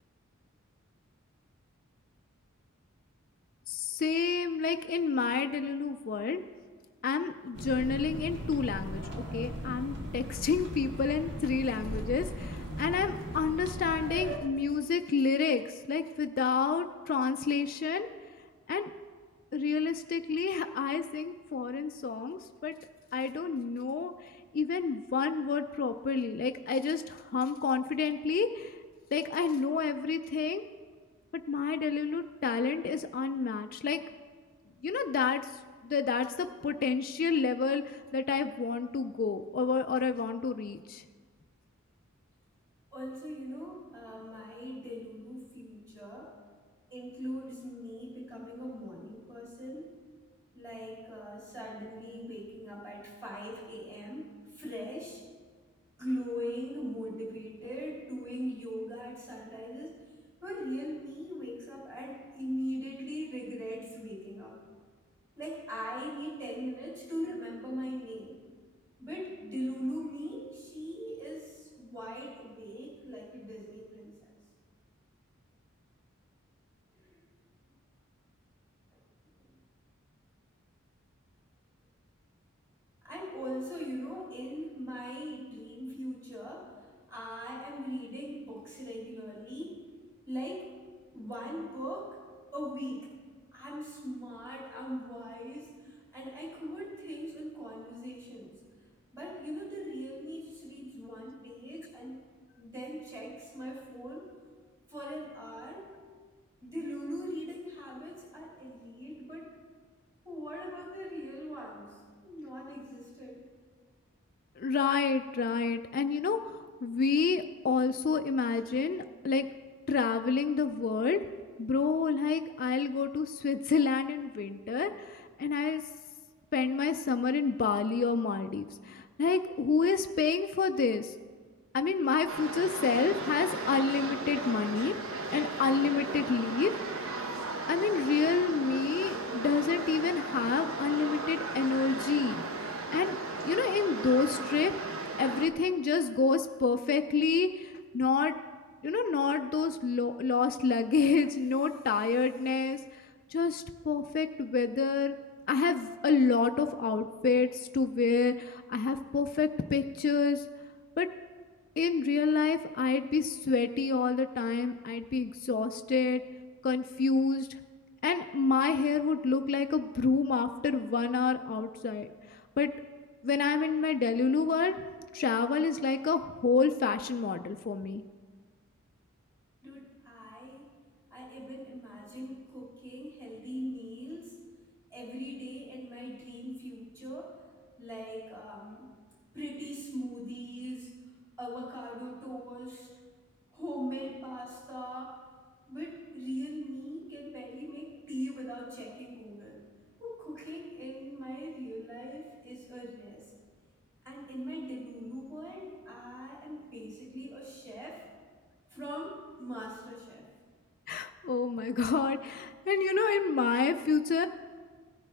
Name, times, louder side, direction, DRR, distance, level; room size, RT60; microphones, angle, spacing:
voice 1, 3.7-6.4 7.0-18.1 18.7-18.9 19.5-22.7 23.1-24.1 24.5-28.7 29.1-30.6 31.3-34.0 34.8-35.4 35.8-41.0 114.6-119.5 119.9-121.2 121.6-125.8 126.5-131.1 131.7-134.9 135.3-136.7 137.7-142.4 142.9-143.2 143.4-144.7 145.2-148.4 148.8-153.0 153.3-155.1 155.5-160.4 161.0-161.1 161.8-166.2 166.6-167.5 168.0-172.7 173.2-174.8 175.1-178.0 210.9-214.3, left 5 dB, 45° left, 7 dB, 0.3 m, -29 dB
sound 1, 7.5-14.4, equal, 55° right, 1.6 m, -38 dB
voice 2, 42.9-46.3 46.9-49.9 50.5-55.2 56.0-60.0 60.4-64.6 65.4-68.4 69.0-74.3 76.9-77.2 83.0-86.7 87.1-89.8 90.2-90.7 91.1-92.2 92.5-93.2 93.5-98.6 99.1-102.2 102.6-104.3 104.9-105.9 106.6-109.5 110.2-113.5 179.6-180.7 181.1-184.3 184.9-187.4 187.8-188.9 189.3-190.9 191.4-192.9 193.5-195.1 195.7-199.6 200.0-203.2 204.0-208.1 208.7-210.3, equal, 15° right, -4 dB, 4.2 m, -41 dB
sound 2, 132.3-145.5, right 2 dB, 80° right, 1.0 m, -36 dB
16.5 x 9.8 x 3.4 m, 1.5 s
head